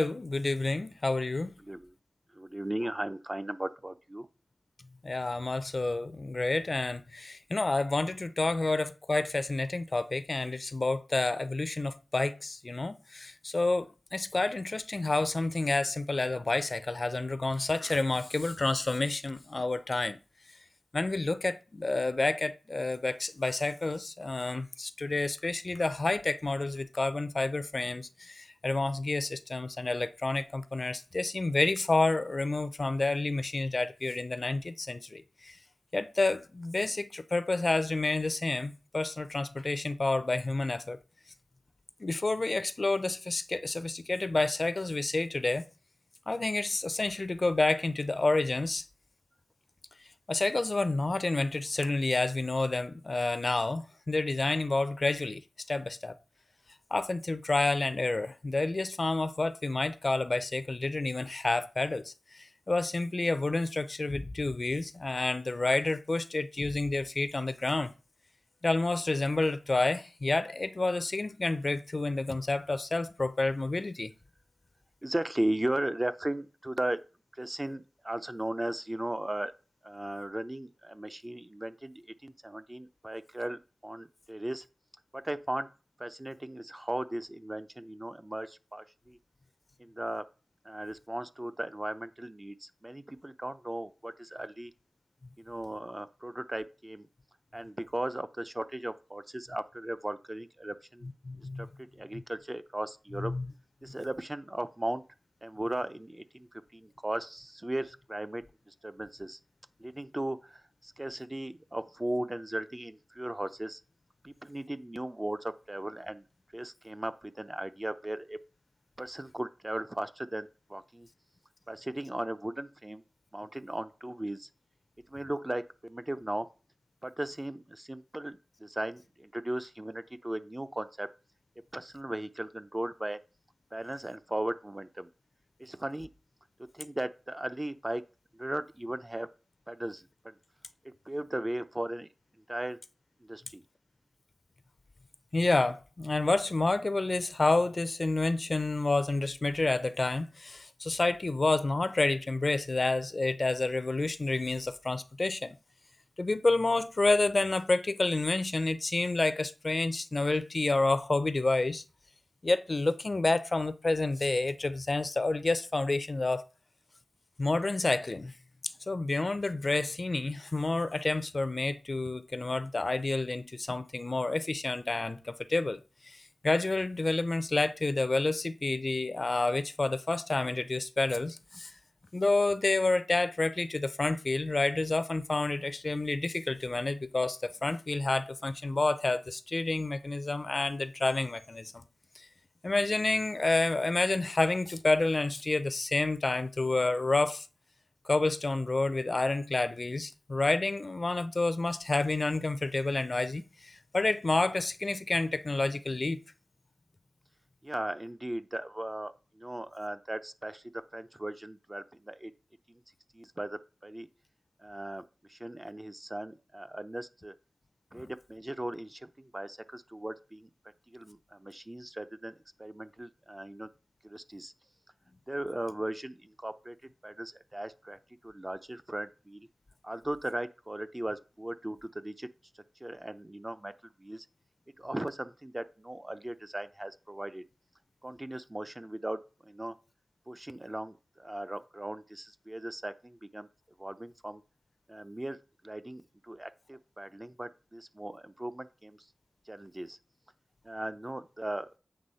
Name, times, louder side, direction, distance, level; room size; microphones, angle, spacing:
voice 1, 0.0-1.5 5.0-20.2 20.9-35.6 35.9-41.0 42.0-45.6 46.3-48.8 50.3-55.4 55.7-56.2 56.9-67.9 68.6-74.1 101.2-101.7 103.2-103.4 145.3-155.6 156.2-161.8 162.4-166.4 167.4-168.3 168.9-181.7 182.1-191.8 192.2-192.3 192.6-197.5 198.0-206.2 217.9-218.1, left 2 dB, 50° left, 0.5 m, -29 dB
voice 2, 1.6-1.9 2.3-4.3 75.0-77.0 77.4-79.5 79.8-84.7 85.1-85.7 86.0-89.2 89.8-90.3 90.6-94.7 95.4-97.1 97.5-101.1 101.6-101.7 101.9-103.3 103.8-105.0 105.4-109.4 109.8-113.8 114.2-116.2 116.5-118.4 119.0-121.1 121.7-123.0 123.3-124.5 125.1-126.5 127.0-131.1 131.7-133.2 133.7-135.1 135.6-136.1 136.7-138.0 138.3-139.3 139.7-140.4 140.8-142.1 142.5-142.8 143.2-143.6 207.6-210.6 210.9-212.3 212.7-212.8 213.1-214.1 214.6-215.0 215.3-217.3 217.9-220.5 220.9-223.7 224.0-224.5 225.3-226.8 227.0-229.5 229.8-232.3 232.8-233.7 234.0-234.3 234.8-237.4 238.0-239.8 240.3-243.5 243.8-244.4 244.9-245.4 245.6-249.0 249.5-250.0 250.6-251.7, right 1 dB, 20° right, 0.5 m, -37 dB
8.0 x 3.4 x 5.4 m
wide cardioid pair, 80°, 0 cm